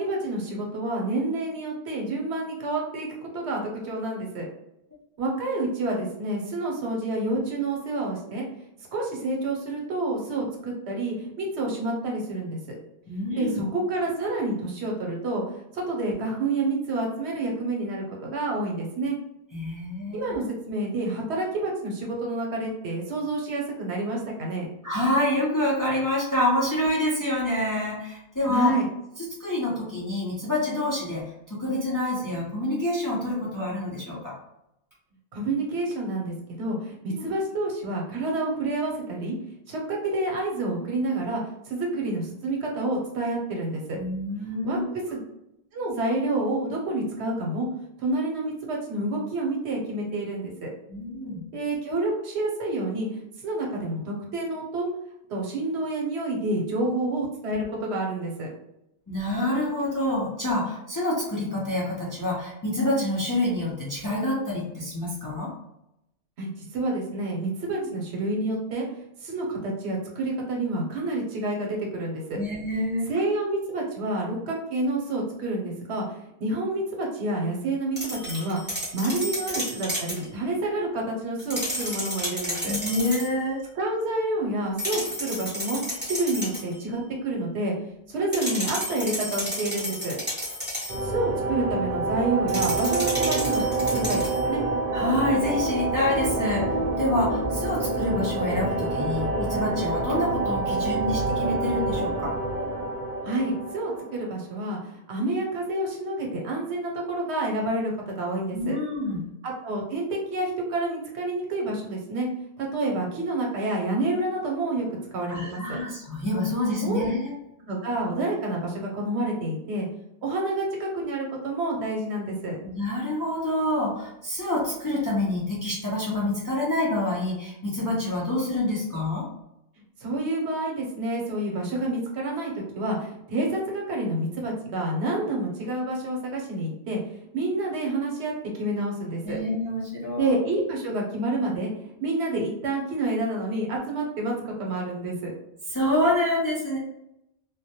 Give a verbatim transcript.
ミツバチの仕事は年齢によって順番に変わっていくことが特徴なんです。若いうちはですね、巣の掃除や幼虫のお世話をして、少し成長すると巣を作ったり蜜をしまったりするんです。で、そこからさらに年を取ると、外で花粉や蜜を集める役目になることが多いんですね。へ今のえ。説明で働き蜂の仕事の流れって想像しやすくなりましたかね？はい、よくわかりました。面白いですよね。では、はい。巣作りの時にミツバチ同士で特別な合図やコミュニケーションを取ることはあるのでしょうか？コミュニケーションなんですけど、ミツバチ同士は体を触れ合わせたり、触覚で合図を送りながら巣作りの進み方を伝え合ってるんでうーす。ワッん。クスの材料をどこに使うかも、隣のミツバチの動きを見て決めているんです。うん。で、協力しやすいように巣の中でも特定の音、あと振動や匂いで情報を伝えることがあるんです。なるほど。じゃあ、巣の作り方や形はミツバチの種類によって違いがあったりってしますか？はい、実はですね、ミツバチの種類によって巣の形や作り方にはかなり違いが出てくるんです。へえ。西洋ミツバチは六角形の巣を作るんですが、日本ミツバチや野生のミツバチには丸みのある巣だったり垂れ下がる形の巣を作るものもいるんです。へえ。使う材料や巣を作る場所も種類によって違ってくるので、それぞれに合ったやり方をしているんです。巣を作るための材料や場所の違いにも知りたいですかね？はい、ぜひ知りたいです。では、巣を作る場所を選ぶときに、ミツバチはどんなことを基準にして決めてるんでしょうか？はい、巣を作る場所は雨や風をしのげて安全なところが選ばれることが多いんでうす。ん。あと、天敵や人から見つかりにくい場所ですね。例えば木の中や屋根裏などもよく使われています。あ、そういえばそうです温ね。度が穏やかな場所が好まれていて、お花が近くにあることも大事なんです。なるほど。巣を作るために適した場所が見つからない場合、ミツバチはどうするんですか？そういう場合ですね、そういう場所が見つからないときは、偵察係のミツバチが何度も違う場所を探しに行って、みんなで話し合って決め直すんです。ええ、面で、白い。いい場所が決まるまで、みんなで一旦木の枝などに集まって待つこともあるんです。そうなんですね。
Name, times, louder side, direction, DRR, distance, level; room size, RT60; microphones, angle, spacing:
voice 1, 0.0-4.4 5.2-8.4 8.9-12.6 13.4-15.4 15.7-19.2 20.1-24.7 28.5-28.9 35.3-39.3 39.7-41.4 41.7-44.0 44.6-44.8 45.1-45.2 45.7-47.7 48.0-50.7 51.5-54.9 55.3-58.5 66.4-68.8 69.2-72.4 73.1-76.1 76.4-78.6 78.9-82.8 83.8-87.7 88.1-90.2 91.0-93.6 93.9-94.7 103.2-108.8 109.4-112.3 112.6-114.8 115.1-115.8 116.8-117.1 117.7-119.9 120.2-122.6 130.0-137.0 137.3-139.4 140.2-145.3, right 2 dB, 85° right, -1 dB, 1.0 m, -28 dB
voice 2, 13.1-13.6 19.5-20.4 24.8-28.7 29.2-34.3 37.1-37.3 43.9-44.9 50.9-51.4 59.1-65.5 72.3-73.0 82.7-83.6 94.9-102.4 108.5-109.2 115.3-117.3 122.7-129.3 139.2-140.4 145.7-146.8, left 1 dB, 30° left, -6 dB, 0.4 m, -27 dB
sound 1, 78.0-80.2 81.4-83.3 84.8-86.7 88.3-91.0 92.5-94.5, equal, 10° right, 0.8 m, -32 dB
sound 2, 90.9-104.5, right 2 dB, 50° right, 0.8 m, -27 dB
2.1 x 2.1 x 2.8 m, 0.84 s
omnidirectional pair, 1.1 m